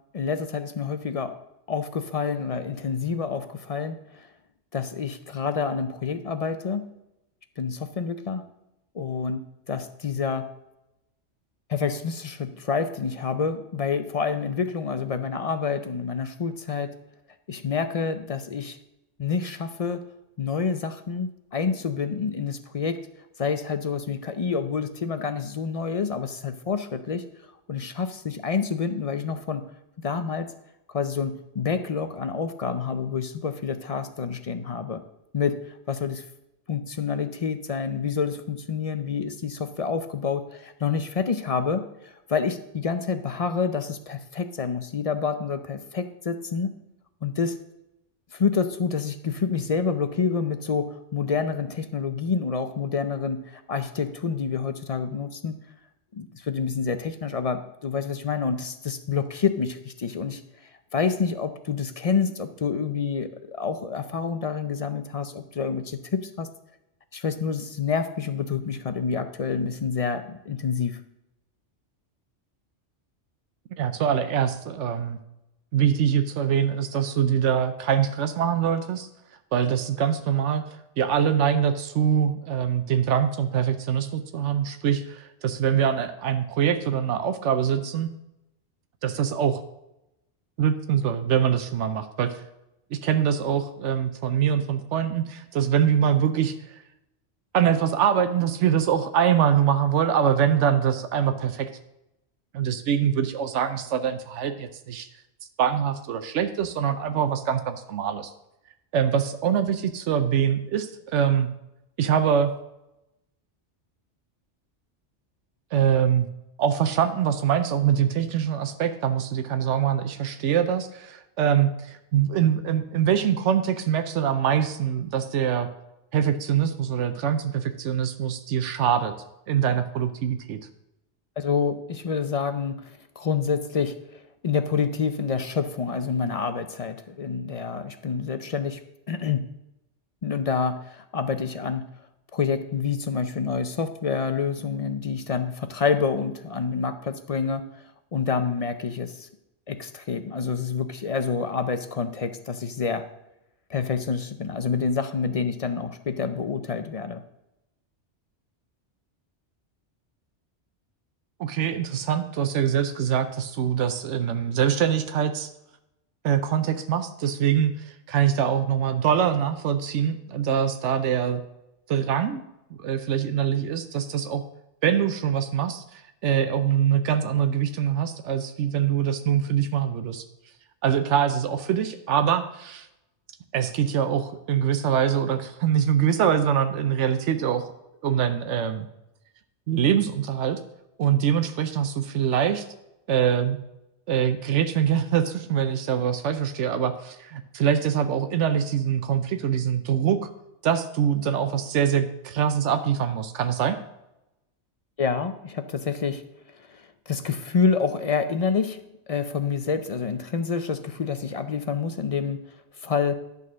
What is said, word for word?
in letzter Zeit ist mir häufiger aufgefallen oder intensiver aufgefallen, dass ich gerade an einem Projekt arbeite. Ich bin Softwareentwickler und dass dieser perfektionistische Drive, den ich habe, bei vor allem Entwicklung, also bei meiner Arbeit und in meiner Schulzeit, ich merke, dass ich nicht schaffe, neue Sachen einzubinden in das Projekt, sei es halt sowas wie K I, obwohl das Thema gar nicht so neu ist, aber es ist halt fortschrittlich und ich schaffe es nicht einzubinden, weil ich noch von damals quasi so ein Backlog an Aufgaben habe, wo ich super viele Tasks drin stehen habe. Mit, was soll das Funktionalität sein, wie soll das funktionieren, wie ist die Software aufgebaut, noch nicht fertig habe, weil ich die ganze Zeit beharre, dass es perfekt sein muss. Jeder Button soll perfekt sitzen und das führt dazu, dass ich gefühlt mich selber blockiere mit so moderneren Technologien oder auch moderneren Architekturen, die wir heutzutage benutzen. Das wird ein bisschen sehr technisch, aber du weißt, was ich meine. Und das, das blockiert mich richtig. Und ich weiß nicht, ob du das kennst, ob du irgendwie auch Erfahrung darin gesammelt hast, ob du da irgendwelche Tipps hast. Ich weiß nur, das nervt mich und bedrückt mich gerade irgendwie aktuell ein bisschen sehr intensiv. Ja, zuallererst ähm, wichtig hier zu erwähnen ist, dass du dir da keinen Stress machen solltest, weil das ist ganz normal. Wir alle neigen dazu, ähm, den Drang zum Perfektionismus zu haben. Sprich, dass wenn wir an einem Projekt oder einer Aufgabe sitzen, dass das auch sitzen soll, wenn man das schon mal macht. Weil ich kenne das auch ähm, von mir und von Freunden, dass wenn wir mal wirklich an etwas arbeiten, dass wir das auch einmal nur machen wollen, aber wenn, dann das einmal perfekt. Und deswegen würde ich auch sagen, dass da dein Verhalten jetzt nicht zwanghaft oder schlecht ist, sondern einfach was ganz, ganz Normales. Ähm, was auch noch wichtig zu erwähnen ist, ähm, ich habe ähm, auch verstanden, was du meinst, auch mit dem technischen Aspekt, da musst du dir keine Sorgen machen, ich verstehe das. Ähm, in, in, in welchem Kontext merkst du denn am meisten, dass der Perfektionismus oder der Drang zum Perfektionismus dir schadet in deiner Produktivität? Also ich würde sagen, grundsätzlich in der Produktivität, in der Schöpfung, also in meiner Arbeitszeit. In der, ich bin selbstständig und da arbeite ich an Projekten wie zum Beispiel neue Softwarelösungen, die ich dann vertreibe und an den Marktplatz bringe. Und da merke ich es extrem. Also es ist wirklich eher so Arbeitskontext, dass ich sehr perfektionistisch bin. Also mit den Sachen, mit denen ich dann auch später beurteilt werde. Okay, interessant. Du hast ja selbst gesagt, dass du das in einem Selbstständigkeitskontext machst. Deswegen kann ich da auch nochmal doller nachvollziehen, dass da der Drang äh, vielleicht innerlich ist, dass das auch, wenn du schon was machst, äh, auch eine ganz andere Gewichtung hast, als wie wenn du das nun für dich machen würdest. Also klar, es ist auch für dich, aber es geht ja auch in gewisser Weise, oder nicht nur in gewisser Weise, sondern in Realität ja auch um deinen ähm, Lebensunterhalt. Und dementsprechend hast du vielleicht, äh, äh, grätsch mir gerne dazwischen, wenn ich da was falsch verstehe, aber vielleicht deshalb auch innerlich diesen Konflikt und diesen Druck, dass du dann auch was sehr, sehr Krasses abliefern musst. Kann das sein? Ja, ich habe tatsächlich das Gefühl, auch eher innerlich äh, von mir selbst, also intrinsisch, das Gefühl, dass ich abliefern muss. In dem Fall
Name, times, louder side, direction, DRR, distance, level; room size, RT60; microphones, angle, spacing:
voice 1, 0.1-1.3 1.7-4.3 4.7-6.8 7.6-8.4 8.9-10.5 11.7-16.9 17.5-18.8 19.2-20.0 20.4-23.0 23.4-27.2 27.7-29.6 30.0-30.5 30.9-35.0 35.3-35.6 35.9-36.2 36.7-46.7 47.2-47.6 48.3-55.5 56.1-60.4 60.9-66.5 67.1-71.0 131.4-138.8 139.1-139.5 140.2-141.9 142.3-147.7 148.1-149.3 149.7-153.0 153.7-157.2 205.0-206.2 206.5-208.8 209.1-212.4 212.8-213.2, left 6 dB, 45° left, 9 dB, 0.4 m, -28 dB
voice 2, 73.8-75.2 75.7-79.1 79.5-80.6 81.0-88.1 89.0-89.6 90.6-92.4 92.9-96.8 97.5-101.7 102.5-105.1 105.6-108.3 108.9-111.5 112.0-112.5 115.7-116.3 116.6-125.7 126.1-129.1 129.5-130.6 161.4-165.5 166.2-171.4 171.9-172.4 172.8-174.4 174.8-180.2 180.8-182.9 183.5-187.6 188.0-188.9 189.7-190.6 191.0-192.6 193.1-193.6 194.1-200.3 200.6-203.8, right 9 dB, 90° right, 9 dB, 1.0 m, -24 dB
11.0 x 4.1 x 6.2 m, 0.87 s
omnidirectional pair, 1.2 m